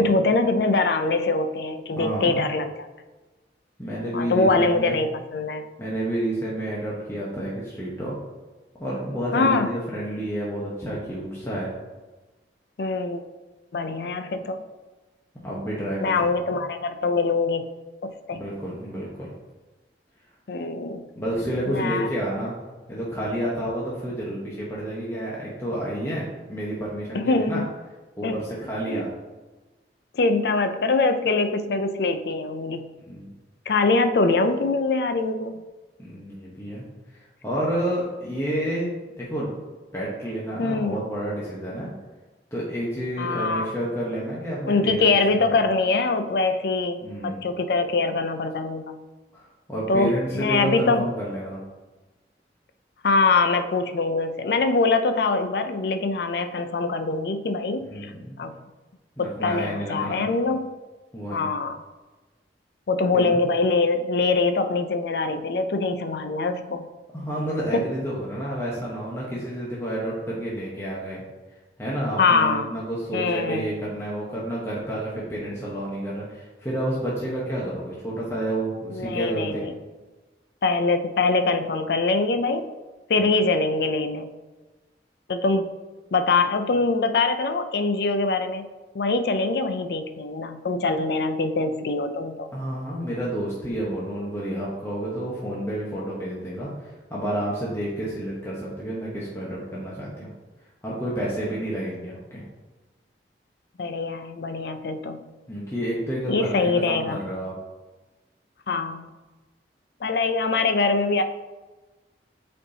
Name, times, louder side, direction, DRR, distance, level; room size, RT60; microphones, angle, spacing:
voice 1, 0.0-2.7 4.1-5.7 9.3-9.7 12.8-13.2 13.7-14.6 16.0-17.7 18.0-18.4 20.5-21.0 21.7-22.1 27.1-27.7 28.2-28.4 28.9-29.1 30.1-32.8 33.7-35.6 40.6-41.0 43.2-43.7 44.7-49.0 49.9-51.0 53.0-58.1 58.4-58.5 59.2-60.7 61.3-61.8 62.9-66.9 67.7-67.9 72.2-72.7 73.1-73.7 78.9-79.7 80.6-82.7 83.1-84.3 85.3-85.8 86.1-88.7 88.9-92.5 103.8-105.2 106.3-107.2 108.7-109.1 110.0-111.2, left 3 dB, 60° left, 8 dB, 0.4 m, -23 dB
voice 2, 2.0-2.4 3.8-4.9 5.8-8.2 8.8-11.7 15.4-16.1 18.3-19.3 21.2-22.5 22.9-27.6 28.2-29.1 33.1-33.3 36.0-36.8 37.1-39.5 39.9-41.9 42.5-45.5 47.0-47.4 49.3-49.4 49.7-51.6 57.9-58.4 59.2-60.2 61.1-61.5 63.1-63.4 67.1-71.2 71.8-79.6 83.2-83.3 92.5-96.7 97.1-100.3 100.8-102.4 105.5-107.5, right 1 dB, 15° left, -6 dB, 1.0 m, -30 dB
8.1 x 4.4 x 2.8 m, 1.2 s
head